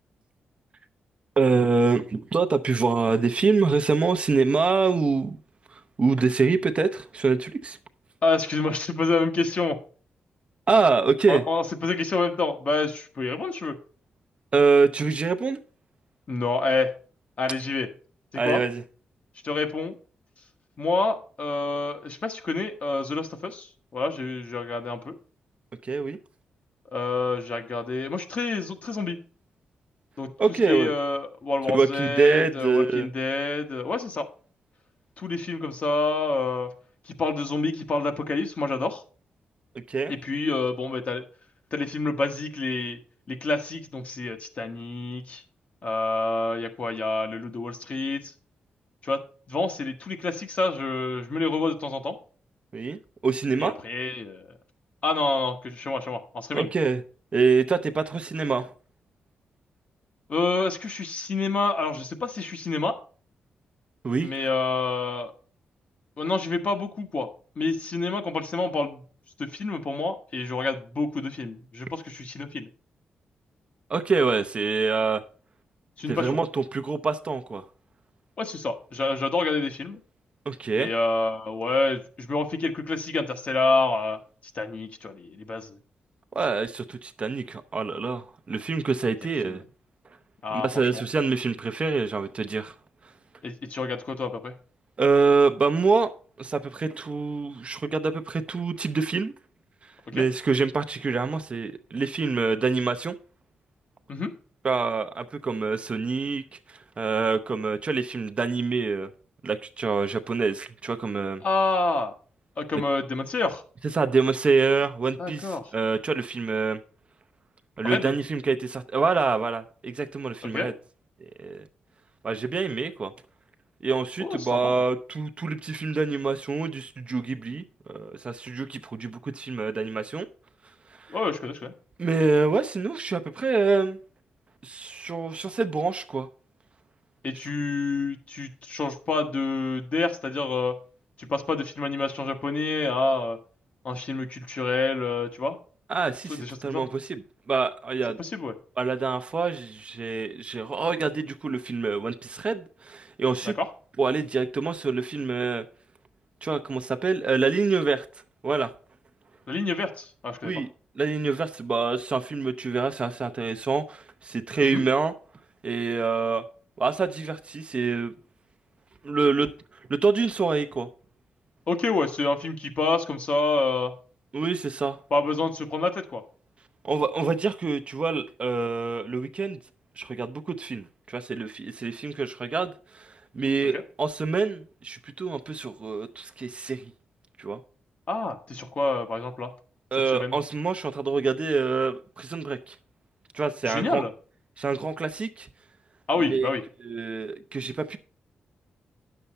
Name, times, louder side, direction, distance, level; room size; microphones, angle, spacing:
voice 1, 1.4-5.4 5.7-7.8 10.7-11.4 14.5-15.6 18.3-18.8 25.8-26.2 30.4-30.9 31.7-33.1 39.9-40.1 52.7-53.8 56.5-57.0 57.3-58.7 64.0-64.3 73.9-75.2 76.1-77.6 80.5-80.9 86.3-89.6 90.5-92.7 95.0-96.1 96.4-99.3 100.1-103.1 104.6-106.4 106.7-109.1 109.4-111.4 112.7-112.8 113.9-116.8 117.8-120.7 121.4-121.6 122.2-123.1 123.8-130.3 131.0-131.2 132.0-134.0 134.6-136.3 145.9-147.2 147.5-148.2 148.8-153.6 154.0-155.7 156.4-158.1 158.4-158.7 160.4-160.7 161.0-165.1 165.6-166.4 166.8-168.1 169.0-169.5 169.9-170.9 174.3-175.0 176.8-179.6 180.0-186.9 187.4-187.6 189.9-192.8 193.3-194.0 194.6-195.5 196.3-196.5 196.8-198.0, right 4 dB, 35° right, 0.6 m, -25 dB
voice 2, 8.2-9.8 11.3-13.8 16.3-16.9 17.4-17.9 18.4-18.6 19.4-20.0 20.8-25.2 26.9-29.2 30.2-30.3 30.7-34.3 35.2-36.7 37.1-39.0 40.1-41.2 41.7-43.0 43.3-45.4 45.8-48.3 49.0-49.2 49.5-52.2 53.6-54.5 55.0-56.7 60.3-63.0 64.2-65.3 66.2-67.3 67.6-69.0 69.4-72.7 76.0-76.4 78.4-80.0 80.8-84.2 84.5-85.8 89.4-89.6 90.4-90.7 90.9-91.0 93.4-94.5 100.1-100.2 104.1-104.3 111.4-112.1 112.6-113.6 115.2-115.7 117.8-118.1 120.4-120.7 124.2-124.7 131.1-131.7 137.2-140.7 141.2-143.4 143.8-145.6 146.3-146.8 148.2-148.5 153.6-153.7 159.5-160.5 164.6-164.8 171.7-173.9 175.1-176.2 183.7-183.8 188.1-189.5 190.1-190.4 193.6-194.1 196.1-196.6, left 3 dB, 45° left, 1.2 m, -28 dB
10.0 x 6.9 x 4.2 m
wide cardioid pair, 130°, 4 cm